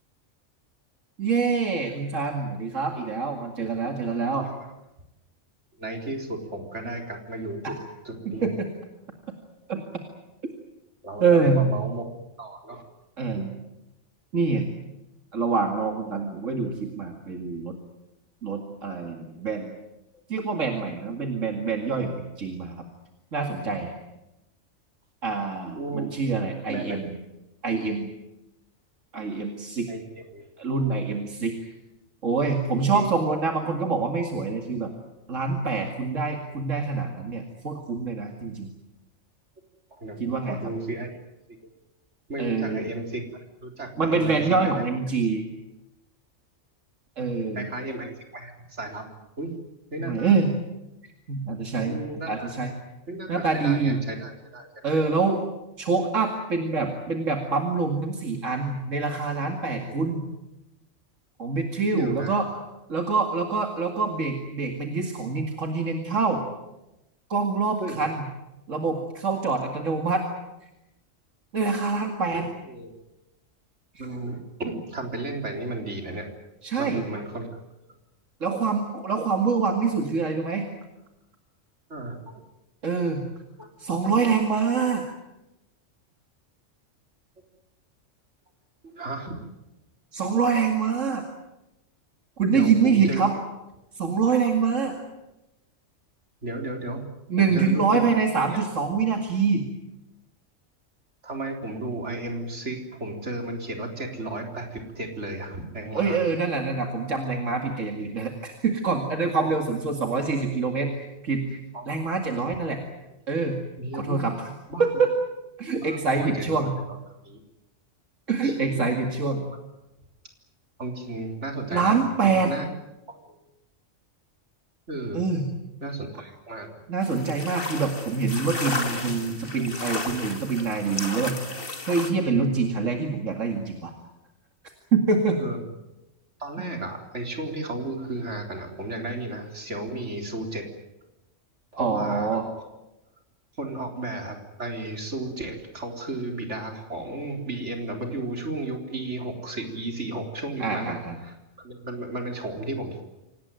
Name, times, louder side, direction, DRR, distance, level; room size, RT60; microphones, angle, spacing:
voice 1, 1.2-4.5 7.6-7.7 8.3-8.7 9.7-9.8 11.2-11.7 13.2-13.5 14.3-14.6 15.3-17.8 18.4-19.7 20.3-22.8 23.3-23.9 25.2-27.2 27.6-28.1 29.1-29.9 30.6-31.5 32.2-34.9 35.3-38.7 40.2-40.7 42.4-42.9 44.0-45.5 47.2-47.7 50.0-50.5 51.3-52.0 52.3-52.7 53.3-54.0 54.8-55.4 55.8-60.2 61.4-62.5 62.9-66.4 67.3-68.2 68.7-70.2 71.5-72.4 76.6-77.0 78.4-80.7 82.8-83.2 83.8-85.0 90.1-91.2 92.4-93.3 93.9-94.9 97.3-99.7 105.9-110.9 111.2-111.6 111.9-112.8 113.3-113.6 113.9-114.5 114.8-115.1 115.6-116.7 118.3-119.4 121.7-122.5 125.1-125.5 126.9-131.5 131.9-133.9 134.9-135.4 141.8-142.5 150.6-151.2, right 4 dB, 80° right, 3 dB, 2.6 m, -25 dB
voice 2, 5.8-7.8 8.0-8.6 11.0-12.0 12.4-12.8 25.7-26.1 26.7-27.1 29.9-30.0 30.3-30.4 32.9-33.1 39.9-41.1 42.3-43.2 43.6-44.8 47.5-49.0 49.4-49.5 49.9-50.4 51.8-52.5 53.1-55.0 59.8-59.9 61.9-62.4 67.8-68.0 72.3-72.9 74.0-76.3 76.8-77.5 81.9-82.4 83.6-83.7 88.8-89.4 92.5-93.2 96.4-97.1 97.4-98.2 98.5-98.6 101.2-106.2 109.4-109.5 111.7-112.0 113.8-114.2 114.7-114.9 115.8-116.7 117.2-117.4 118.4-118.8 120.8-122.0 122.2-122.6 123.1-123.4 124.9-125.2 125.8-126.7 135.3-135.6 136.4-140.6 141.7-142.4 143.6-151.0 151.2-151.4 151.6-153.0, right 2 dB, 65° right, 3 dB, 4.2 m, -34 dB
sound 1, 127.0-132.1, left 3 dB, 45° left, 2.7 m, -34 dB
26.5 x 19.0 x 9.2 m, 0.97 s
omnidirectional pair, 1.3 m